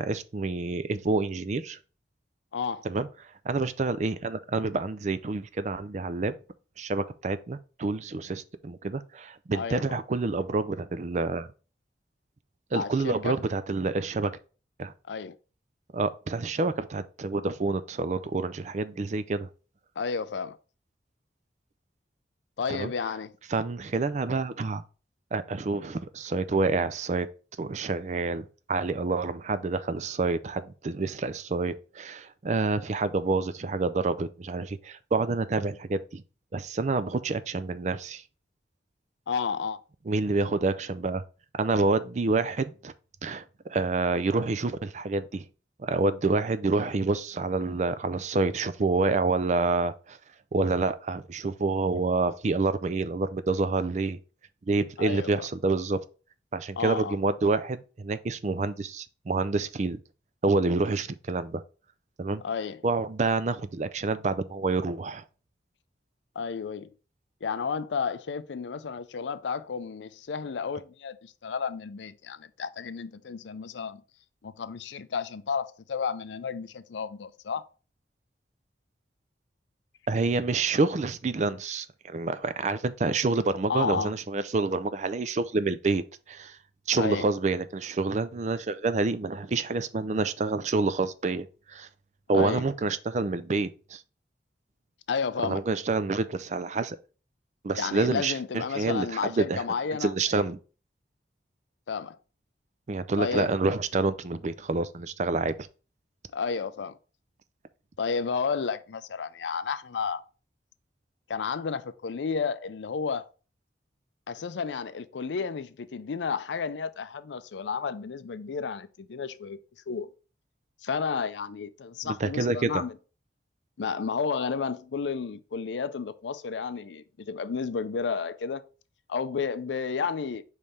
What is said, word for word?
اسمي ايفو انجينير. اه تمام. انا بشتغل ايه، انا انا بيبقى عندي زي تول كده عندي على اللاب، الشبكه بتاعتنا تولز وسيستم وكده، ايوه بنتابع كل الابراج بتاعت ال... ال- بتاع كل الابراج الشركة. بتاعت ال- الشبكه. ايوه اه بتاعت الشبكه بتاعت فودافون، اتصالات، اورنج، الحاجات دي زي كده. ايوه فاهم. طيب تمام. يعني. فمن خلالها بقى بقى اشوف السايت واقع، السايت شغال، عليه الارم، حد دخل السايت، حد بيسرق السايت، آه في حاجه باظت، في حاجه ضربت، مش عارف ايه. بقعد انا اتابع الحاجات دي، بس انا ما باخدش اكشن من نفسي. اه اه مين اللي بياخد اكشن بقى؟ انا بودي واحد آه يروح يشوف الحاجات دي، اودي واحد يروح يبص على ال... على السايت، يشوفه هو واقع ولا ولا لا، يشوفه هو في الارم، ايه الالارم ده ظهر ليه، ليه، ايه اللي ايوه فاهم. بيحصل ده بالظبط. عشان كده اه باجي اه مودي واحد هناك اسمه مهندس مهندس فيلد، هو اللي بيروح يشوف الكلام ده. تمام. ايوه واقعد بقى ناخد الاكشنات بعد ما هو يروح. ايوه ايوه. يعني هو انت شايف ان مثلا الشغلانه بتاعتكم مش سهل قوي ان هي تشتغلها من البيت، يعني بتحتاج ان انت تنزل مثلا مقر الشركه عشان تعرف تتابع من هناك بشكل افضل، صح؟ هي مش شغل فريلانس يعني، ما- عارف انت شغل برمجه، اه لو انا اه شغال شغل برمجه هلاقي شغل من البيت، شغل ايوه خاص بيا. لكن الشغلانه اللي انا شغالها دي ما فيش حاجه اسمها ان انا اشتغل شغل خاص بيا. هو انا ايوه ممكن اشتغل من البيت، ايوه انا فاهمك. ممكن اشتغل من البيت بس على حسب، بس يعني لازم لازم تبقى الشركه هي مثلا اللي مع تحدد شركه احنا ننزل معينه. ايوه نشتغل. فاهمك. يعني تقول لك لا طيب. نروح نشتغل انتم من البيت، خلاص هنشتغل عادي. ايوه فاهم. طيب هقول لك مثلا، يعني احنا كان عندنا في الكليه اللي هو اساسا يعني الكليه مش بتدينا حاجه ان هي تاهلنا لسوق العمل بنسبه كبيره، يعني بتدينا شويه قشور. فانا يعني ده تنصحني كده مثلا كده. اعمل، ما, ما هو غالبا في كل الكليات اللي في مصر يعني بتبقى بنسبه كبيره كده، او ب ب يعني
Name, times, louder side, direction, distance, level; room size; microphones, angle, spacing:
voice 1, 0.0-1.8 2.8-3.1 3.4-6.4 6.8-11.5 12.7-14.3 14.8-14.9 15.9-19.5 22.7-22.9 23.5-24.8 25.3-27.3 27.6-36.2 36.5-38.2 40.1-41.2 41.5-42.9 43.2-45.5 45.8-50.2 50.5-54.2 54.7-56.0 56.5-60.0 60.4-61.6 62.2-62.4 62.8-65.2 80.1-86.6 86.9-91.9 92.3-94.0 95.4-97.0 97.6-99.6 100.0-100.6 102.9-105.6 122.0-122.8, right 3 dB, 40° right, 0.4 m, -28 dB
voice 2, 2.5-2.9 9.5-10.0 12.7-13.4 15.1-15.4 20.0-20.6 22.6-23.3 39.3-39.8 55.0-55.5 56.8-57.2 62.4-62.8 66.4-66.9 67.4-74.0 74.4-77.6 83.7-84.1 87.0-87.3 92.3-92.6 95.1-95.6 97.7-100.1 101.9-102.2 103.2-103.5 106.3-107.0 108.0-110.2 111.3-113.3 114.3-119.6 119.9-120.1 120.8-122.9 123.8-128.6 129.1-130.4, left 5 dB, 85° left, 0.5 m, -32 dB
5.3 x 3.2 x 5.5 m
head